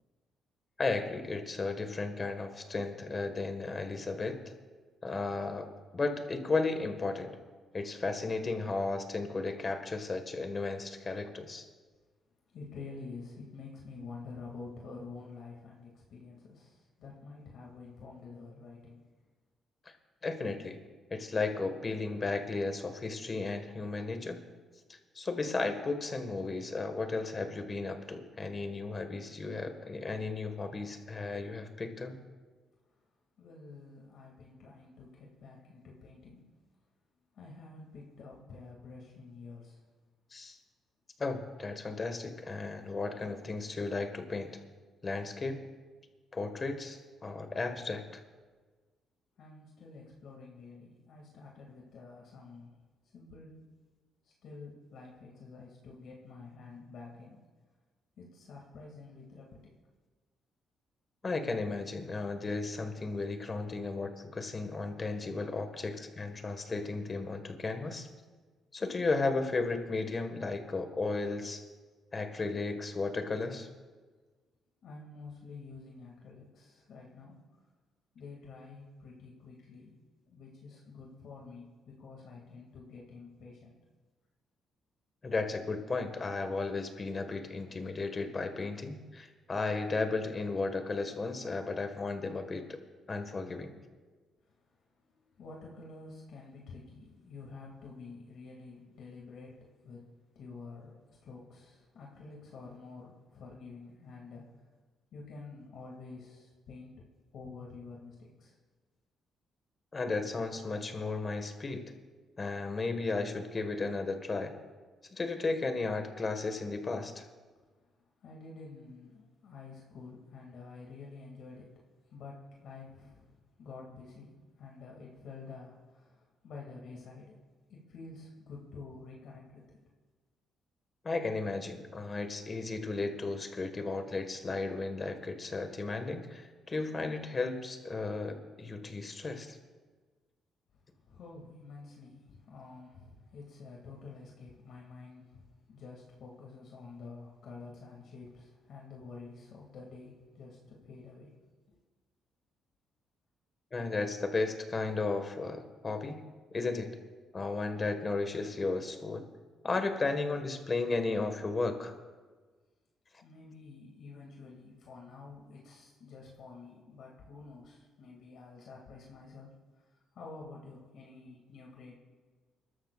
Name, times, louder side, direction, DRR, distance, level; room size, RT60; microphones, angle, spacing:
voice 1, 0.8-4.4 5.0-7.3 7.7-11.7 20.2-20.8 21.1-24.4 24.9-32.2 40.3-40.6 41.2-44.6 45.0-45.6 46.3-48.2 61.2-68.1 68.7-71.6 72.1-73.7 85.2-92.8 93.1-93.7 109.9-111.9 112.4-114.5 115.1-117.2 131.0-139.6 153.7-156.2 156.5-156.9 157.3-159.2 159.6-162.0, left 3 dB, 35° left, 7 dB, 1.7 m, -34 dB
voice 2, 12.5-19.0 33.4-36.5 37.3-39.8 49.4-52.7 53.1-53.7 54.4-57.4 58.2-59.6 74.8-77.4 78.1-79.9 80.3-83.7 95.4-100.1 100.4-104.5 105.1-107.0 107.3-108.5 118.2-121.7 122.1-127.4 127.7-129.8 141.0-151.4 151.7-151.8 163.2-169.5 170.1-171.9, left 4 dB, 70° left, -2 dB, 2.4 m, -49 dB
29.5 x 13.0 x 2.5 m, 1.4 s
cardioid pair, 90°, 0 cm